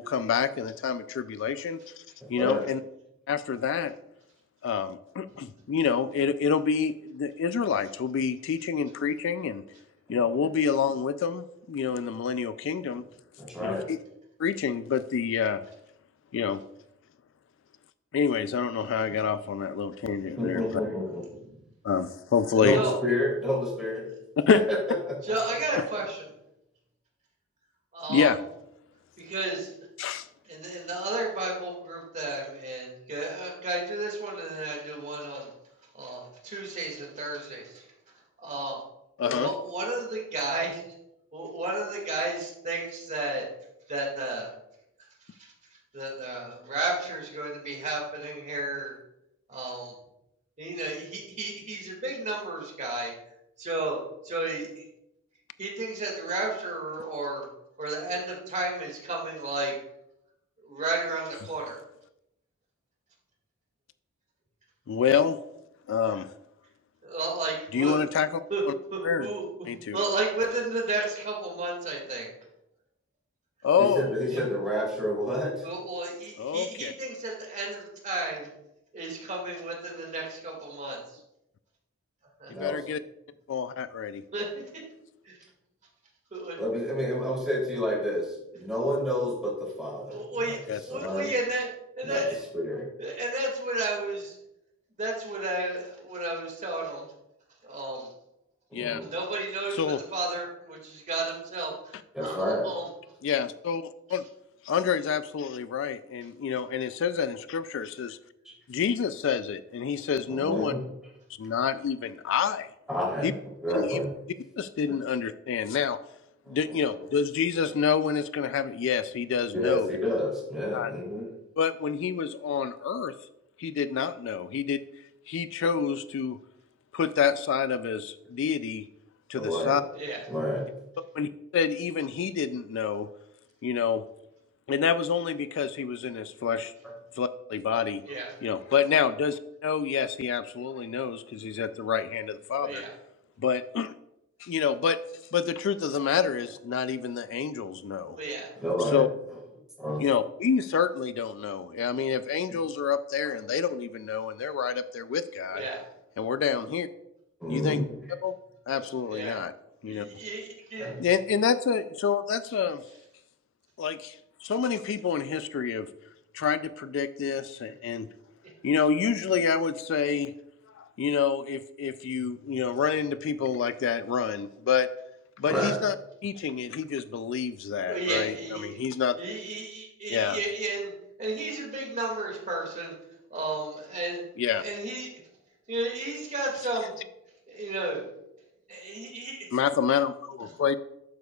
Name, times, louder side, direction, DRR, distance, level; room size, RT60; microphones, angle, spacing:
voice 1, 0.0-1.8 2.3-2.8 3.3-3.9 4.6-9.6 10.1-13.0 13.6-14.0 14.4-15.6 16.3-16.6 18.1-20.6 21.8-22.8 24.5-24.6 25.8-25.9 28.1-28.4 30.0-30.3 39.2-39.5 64.9-65.4 65.9-66.3 67.7-68.4 68.7-68.8 69.0-69.3 69.7-70.0 73.6-74.1 76.4-76.9 82.6-83.0 83.5-84.2 90.7-90.8 98.7-99.0 99.7-100.0 103.2-104.2 104.6-108.2 108.7-110.7 111.4-112.7 113.2-113.3 113.7-114.0 114.6-116.0 116.5-119.9 120.7-120.9 121.6-123.1 123.6-124.8 125.3-126.4 126.9-128.9 129.3-129.8 131.1-133.1 133.6-134.0 134.7-136.7 137.2-138.0 138.4-142.8 143.4-143.9 144.4-145.0 145.3-148.2 148.9-149.1 150.0-155.6 156.2-156.9 157.5-157.9 158.2-158.3 158.7-159.5 159.8-160.1 161.0-162.8 163.8-165.9 166.3-168.1 168.6-170.3 170.7-174.9 175.4-175.9 176.2-179.2 180.1-180.4 184.4-184.6 189.5-190.7, left 7 dB, 65° left, 14 dB, 0.3 m, -27 dB
voice 2, 13.4-13.9 20.4-21.2 22.6-24.0 24.5-24.8 25.1-25.2 73.8-75.6 82.5-82.8 86.6-90.6 90.9-91.3 92.0-92.2 92.5-92.9 98.7-99.1 102.1-102.7 108.4-108.5 110.3-110.8 112.9-113.3 113.6-114.1 116.5-117.0 119.5-121.3 129.4-129.7 130.3-130.7 136.8-136.9 148.5-149.0 149.8-150.0 152.5-152.6 157.4-158.0 160.8-161.0 175.5-175.7, left 1 dB, 5° right, -4 dB, 3.2 m, -29 dB
voice 3, 25.2-26.2 27.9-28.3 29.2-29.7 30.5-35.5 35.9-37.8 38.4-38.8 39.2-40.8 41.3-43.4 43.9-44.5 45.4-45.5 45.9-48.9 49.5-49.9 50.6-53.1 53.6-54.0 54.2-54.8 55.6-57.5 57.8-59.8 60.6-61.8 67.0-68.0 68.5-68.6 68.9-69.4 69.9-72.3 74.3-74.4 75.6-78.5 78.9-81.2 82.4-82.5 84.3-84.5 85.2-85.4 86.3-86.6 90.0-90.6 90.9-91.7 92.0-92.4 93.0-94.4 95.0-97.1 97.6-98.1 99.0-102.9 129.9-130.2 138.0-138.3 142.6-142.9 148.1-148.5 155.5-155.8 158.7-159.3 159.8-160.9 177.8-178.8 179.2-180.9 181.2-182.9 183.3-184.2 184.6-185.1 185.7-186.9 187.5-188.0 188.7-189.5, right 2 dB, 35° right, 0 dB, 2.1 m, -33 dB
11.5 x 8.0 x 2.4 m, 0.82 s
head